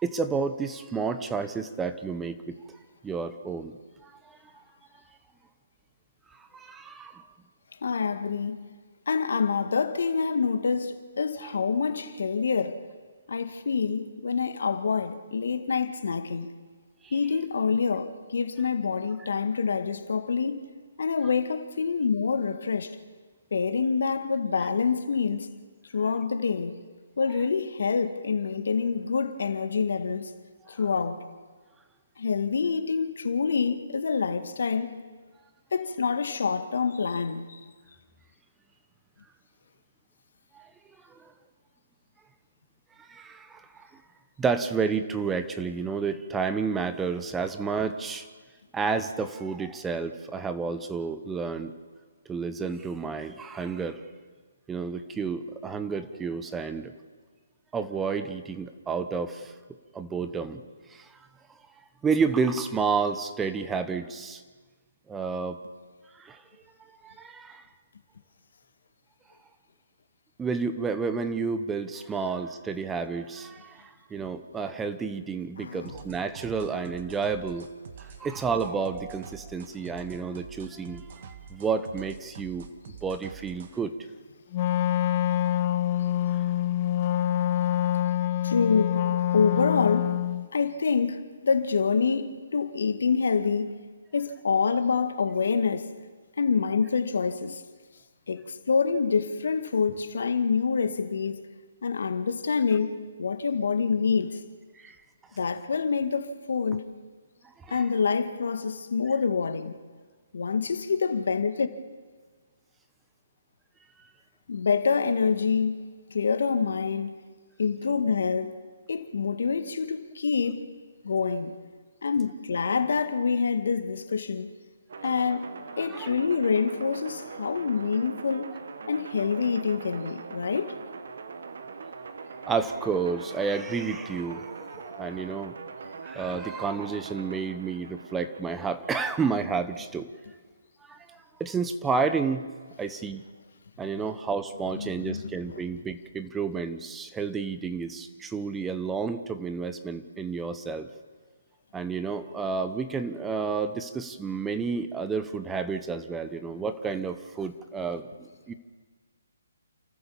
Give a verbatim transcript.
It's about the smart choices that you make with your own. I agree. And another thing I've noticed is how much healthier I feel when I avoid late night snacking. Eating earlier gives my body time to digest properly and I wake up feeling more refreshed. Pairing that with balanced meals throughout the day will really help in maintaining good energy levels throughout. Healthy eating truly is a lifestyle, it's not a short term plan. That's very true, actually. You know, the timing matters as much as the food itself. I have also learned to listen to my hunger, you know, the cue, hunger cues, and avoid eating out of a boredom. Where you build small, steady habits, uh, will you wh- wh- when you build small, steady habits, you know, uh, healthy eating becomes natural and enjoyable. It's all about the consistency and, you know, the choosing what makes you body feel good. True. Overall, I think the journey to eating healthy is all about awareness and mindful choices. Exploring different foods, trying new recipes, and understanding what your body needs. That will make the food and the life process more rewarding. Once you see the benefit, better energy, clearer mind, improved health, it motivates you to keep going. I'm glad that we had this discussion and it really reinforces how meaningful and healthy eating can be, right? Of course, I agree with you. And, you know, uh, the conversation made me reflect my hab- my habits too. It's inspiring, I see, and you know how small changes can bring big improvements. Healthy eating is truly a long-term investment in yourself, and you know uh, we can uh, discuss many other food habits as well. You know what kind of food uh,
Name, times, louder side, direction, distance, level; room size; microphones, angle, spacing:
voice 1, 0.0-2.6 3.0-3.8 4.0-4.4 6.3-7.3 17.0-17.1 40.5-40.7 41.1-41.3 43.0-44.0 44.4-48.3 48.7-51.7 52.3-54.0 54.7-56.9 57.7-59.5 59.9-60.6 60.9-61.2 62.0-64.4 65.1-65.6 66.1-66.4 67.0-67.6 70.4-77.7 78.2-81.0 81.5-82.7 83.0-83.9 86.4-86.5 104.8-105.0 107.4-107.8 125.9-126.1 132.4-135.5 136.0-140.1 140.9-142.5 142.8-143.2 143.8-150.9 151.7-158.5, right 5 dB, 10° right, 1.1 m, -31 dB
voice 2, 7.8-8.7 9.1-12.8 13.3-16.5 17.1-20.6 21.0-23.0 23.5-25.5 25.9-26.7 27.2-30.3 30.7-31.2 32.2-34.9 35.7-37.6 75.6-75.9 88.4-89.0 89.3-90.1 90.5-93.7 94.1-95.9 96.4-97.6 98.3-101.5 101.8-104.4 105.4-106.8 107.7-109.7 110.3-111.7 114.5-117.2 117.6-118.6 118.9-120.6 121.0-121.6 122.0-124.5 125.0-125.5 125.8-128.5 128.8-130.8 144.7-145.6, left 5 dB, 65° left, 1.8 m, -26 dB
sound 1, 75.9-83.8, right 7 dB, 50° right, 2.1 m, -46 dB
Wind instrument woodwind instrument, 84.5-90.5, left 12 dB, 35° left, 0.8 m, -26 dB
sound 2, 124.9-138.6, right 5 dB, 65° right, 1.5 m, -41 dB
29.0 x 14.0 x 7.2 m
figure-of-eight pair, 140°, 0 cm